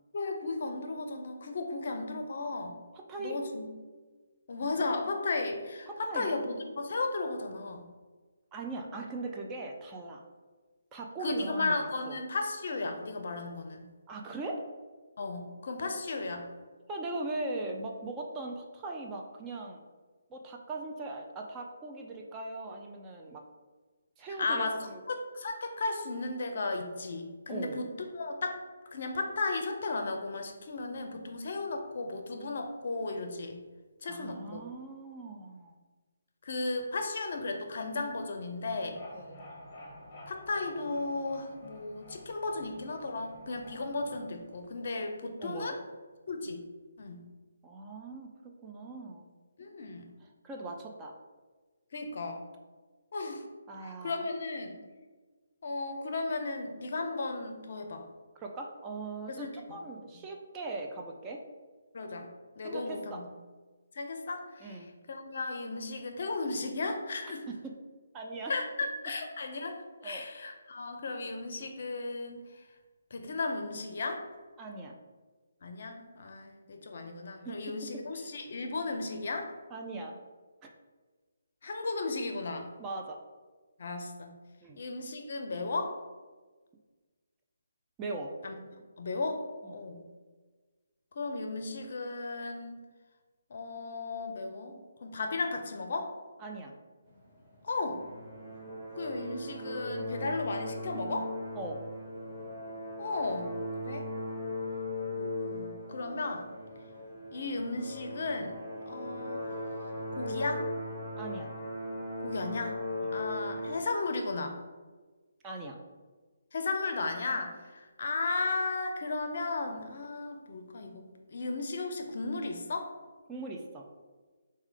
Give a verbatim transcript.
왜 고기가 안 들어가잖아. 그거 고기 안 들어가. 팟타이? 넣어줘. 어, 맞아. 팟타이. 팟타이야 팟타이. 뭐 들어가? 새우 들어가잖아. 아니야. 아, 근데 그게 달라. 그 닭고기 네가 들어간 게 말하는 거는 있어. 파시우야. 네가 말하는 거는. 아, 그래? 어, 그건 파시우야. 야, 내가 왜 막 먹었던 팟타이 막 그냥 뭐 닭가슴살, 아, 닭고기 드릴까요? 아니면은 막 새우 아, 맞아. 드릴까요? 선택, 선택할 수 있는 데가 있지. 근데 어. 보통 딱 그냥 팟타이 선택 안 하고만 시키면은 보통 새우 넣고 뭐 두부 넣고 이러지. 채소 넣고. 아. 그 파시우는 그래도 간장 버전인데 어. 팟타이도 뭐 치킨 버전 있긴 하더라. 그냥 비건 버전도 있고. 근데 어, 보통은 맞아. 소지. 응. 아, 그랬구나. 음. 그래도 맞췄다. 그니까. 아, 그러면은 어 그러면은 네가 한 번 더 해봐. 그럴까? 어, 좀 해봐. 조금 쉽게 가볼게. 그러자. 내가 너무 생각했어. 못한다. 생각했어? 응. 그러면 이 음식은 태국 음식이야? 아니야. 아니야? 어, 어 그럼 이 음식은 베트남 음식이야? 아니야. 아니야? 아, 내 쪽 아니구나. 그럼 이 음식은 혹시 일본 음식이야? 아니야. 한국 음식이구나. 맞아. 알았어. 응. 이 음식은 매워? 매워. 안 매워? 어, 매워? 어. 어. 그럼 이 음식은 어 매워? 그럼 밥이랑 같이 먹어? 아니야. 어. 그럼 이 음식은 배달로 많이 시켜 먹어? 어. 어. 그래? 음. 그러면 이 음식은 어 고기야? 아니야. 고기 아니야? 아 해산물이구나. 아니야. 해산물도 아니야? 아 그러면 아 뭘까 이거 이 음식에 혹시 국물이 있어? 국물 있어.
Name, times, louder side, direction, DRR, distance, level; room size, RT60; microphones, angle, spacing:
voice 1, 0.1-2.8 3.2-3.6 4.5-7.8 11.2-13.9 15.2-16.5 24.4-24.8 25.1-28.6 28.9-33.6 34.0-34.7 36.4-39.0 40.3-45.8 46.3-46.6 47.0-47.2 49.6-50.1 51.9-52.5 53.1-53.5 53.8-54.8 55.6-58.1 59.3-59.8 61.9-62.3 62.6-63.3 63.9-67.5 68.5-72.6 73.1-74.2 75.6-79.5 81.6-82.7 83.8-84.4 84.8-86.0 88.4-88.5 89.0-90.1 91.2-92.8 93.5-96.1 97.6-98.0 98.9-101.3 103.0-103.5 103.8-104.1 105.1-106.5 107.3-108.6 108.9-109.5 110.2-110.7 112.2-112.8 113.1-114.6 116.5-122.9, left 3 dB, 55° left, 4 dB, 0.5 m, -35 dB
voice 2, 2.9-3.4 5.9-6.4 8.5-10.2 10.9-11.7 12.1-12.2 14.1-14.6 16.9-19.8 20.3-23.4 24.2-25.0 27.5-27.8 34.1-35.7 39.1-39.4 45.4-45.7 47.6-48.3 48.6-49.3 50.2-51.2 53.7-54.2 58.4-61.4 62.6-63.2 64.6-64.9 67.5-67.8 68.1-68.5 70.0-70.2 74.6-75.0 77.4-78.0 79.7-80.2 80.6-80.7 82.8-83.2 84.6-84.8 88.0-88.3 89.6-89.7 96.4-96.7 101.5-101.8 111.2-111.5 113.0-113.2 115.4-115.8 123.3-123.9, right 2 dB, 15° right, 0 dB, 0.4 m, -40 dB
Latido de bebé, 38.7-44.8, left 1 dB, 25° left, 1.0 m, -51 dB
sound 1, 97.1-113.7, left 1 dB, 5° left, 1.5 m, -38 dB
4.3 x 2.1 x 3.6 m, 1.3 s
figure-of-eight pair, 145°, 0 cm